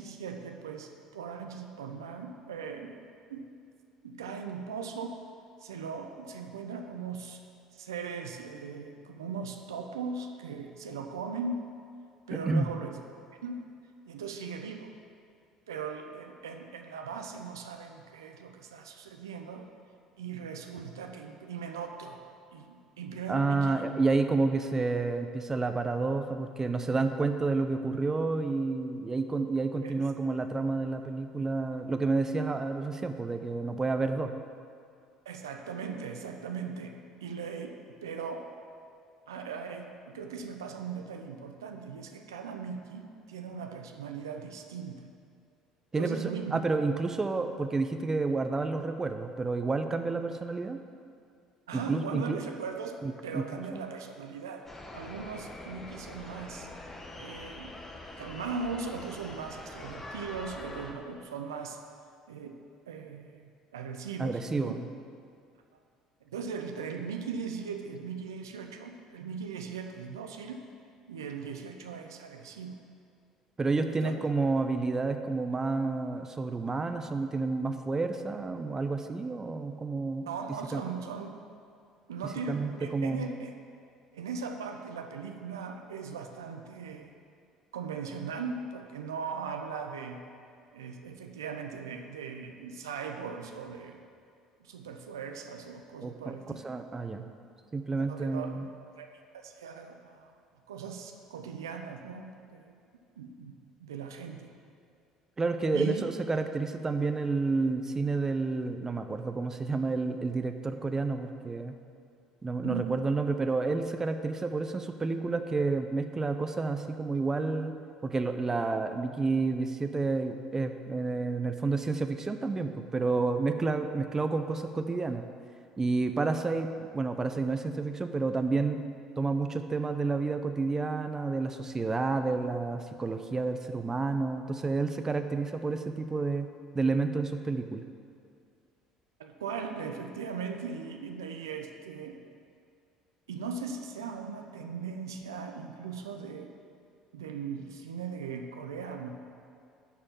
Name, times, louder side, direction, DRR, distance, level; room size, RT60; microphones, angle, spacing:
voice 1, 0.0-3.0 3.3-3.5 4.0-5.2 5.6-7.4 7.7-11.7 12.3-13.0 13.4-13.6 14.1-14.9 15.7-19.7 20.2-22.2 22.5-23.9 29.8-29.9 35.3-36.9 37.2-38.5 39.3-45.0 46.0-46.6 51.7-54.7 54.9-56.7 57.1-57.8 58.2-61.8 62.3-62.6 62.9-64.7 66.2-70.6 71.1-72.8 73.9-74.2 80.3-81.4 82.1-83.5 84.1-87.1 87.7-90.2 90.7-94.0 94.6-96.6 98.0-100.4 100.7-102.8 103.2-104.5 105.7-106.1 112.6-112.9 139.2-142.2 143.3-146.5 147.1-149.1, right 5 dB, 85° right, 4 dB, 0.6 m, -39 dB
voice 2, 23.3-34.3 45.9-46.2 46.5-50.8 51.7-52.4 53.0-53.9 64.2-64.8 73.6-80.3 80.7-80.8 82.5-83.3 96.0-96.4 96.6-97.3 97.7-98.7 105.4-111.8 112.4-117.7 118.0-125.2 125.8-128.8 129.2-136.5 136.7-137.8, right 3 dB, 25° right, 7 dB, 0.7 m, -30 dB
sound 1, 54.7-60.9, left 2 dB, 15° left, 1.3 m, -44 dB
11.0 x 4.4 x 7.3 m, 2.3 s
hypercardioid pair, 60°, 2 cm